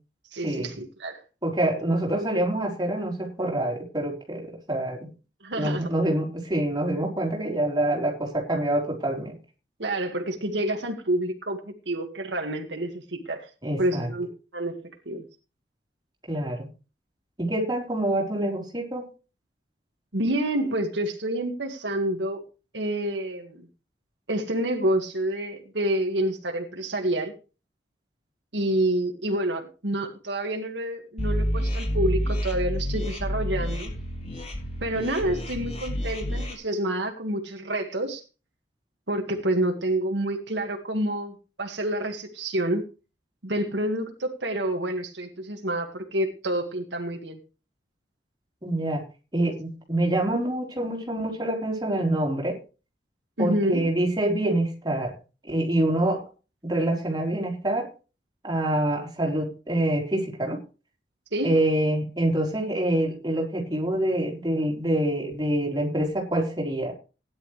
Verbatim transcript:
Sí, Sí, sí, claro. porque nosotros solíamos hacer anuncios por radio, pero que, o sea, nos, nos dimos, sí, nos dimos cuenta que ya la, la cosa ha cambiado totalmente. Claro, porque es que llegas al público objetivo que realmente necesitas, por eso Exacto, son tan efectivos. claro. ¿Y qué tal? ¿Cómo va tu negocio? Bien, pues yo estoy empezando eh, este negocio de, de bienestar empresarial y, y bueno, no, todavía no lo he, no lo he puesto al público, todavía lo estoy desarrollando, pero nada, estoy muy contenta, entusiasmada, con muchos retos, porque pues no tengo muy claro cómo va a ser la recepción del producto, pero bueno, estoy entusiasmada porque todo pinta muy bien. Ya, eh, me llama mucho, mucho, mucho la atención el nombre, porque Ujú. dice bienestar, eh, y uno relaciona bienestar a salud eh, física, ¿no? ¿Sí? Eh, entonces, el, el objetivo de, del- de- de la empresa, ¿cuál sería?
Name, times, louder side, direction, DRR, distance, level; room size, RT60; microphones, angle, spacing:
voice 1, 0.3-1.2 5.4-5.9 9.8-13.5 13.8-14.8 15.1-15.2 20.1-22.4 22.7-23.7 24.3-27.3 28.5-33.9 34.8-38.2 39.1-42.8 43.4-47.4 53.4-53.8 61.3-61.5, right 1 dB, 75° right, 4 dB, 2.0 m, -28 dB
voice 2, 1.4-5.1 5.5-9.4 13.6-14.1 16.3-16.7 17.4-19.1 48.6-49.0 49.3-52.6 53.4-55.1 55.4-56.2 56.6-57.9 58.4-60.6 61.4-66.9, right 1 dB, 20° right, -1 dB, 4.3 m, -26 dB
sound 1, 31.2-36.5, equal, 35° left, 3.5 m, -29 dB
17.0 x 11.0 x 3.3 m, 0.33 s
head